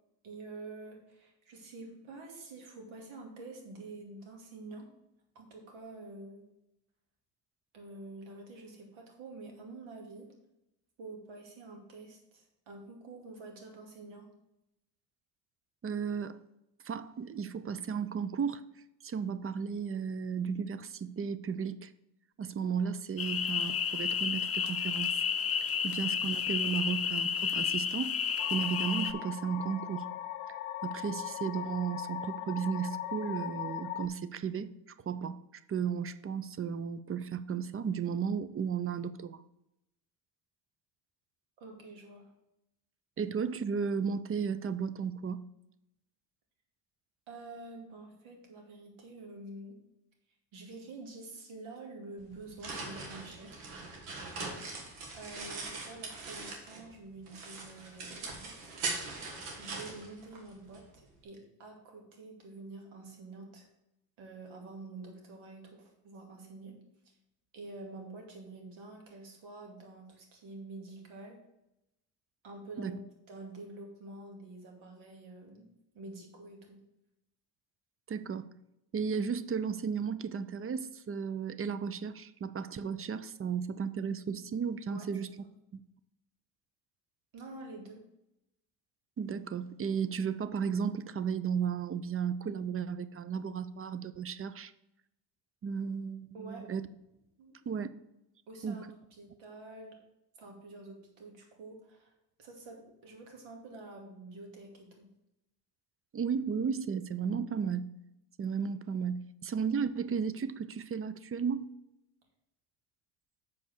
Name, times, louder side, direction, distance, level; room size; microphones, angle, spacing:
voice 1, 0.2-4.9 5.3-6.4 7.7-10.3 11.0-14.3 41.6-42.3 47.3-49.8 50.5-53.5 55.1-58.8 59.1-63.7 64.2-66.8 67.5-71.4 72.4-73.0 73.3-75.7 75.9-76.8 84.9-85.1 85.4-85.5 87.3-88.0 96.3-96.7 97.4-97.6 98.5-98.8 99.2-100.0 100.4-102.1 102.4-105.1, right 2 dB, 70° right, 2.6 m, -48 dB
voice 2, 15.8-16.4 16.8-18.6 19.0-21.9 22.4-25.2 25.8-28.2 28.5-30.1 30.5-34.7 35.1-39.4 43.2-45.4 72.8-73.0 78.1-78.5 78.9-85.3 85.7-85.8 89.2-94.7 95.6-96.8 97.7-97.9 98.6-98.8 106.1-107.9 108.4-111.7, right 6 dB, 30° right, 0.5 m, -34 dB
sound 1, 23.2-29.1, left 7 dB, 30° left, 0.7 m, -31 dB
Eerie Angels, 28.4-34.1, left 11 dB, 70° left, 0.8 m, -39 dB
sound 2, 52.2-56.9 57.3-60.8, right 3 dB, 90° right, 1.9 m, -41 dB
6.9 x 5.2 x 6.1 m
supercardioid pair, 75°, 49 cm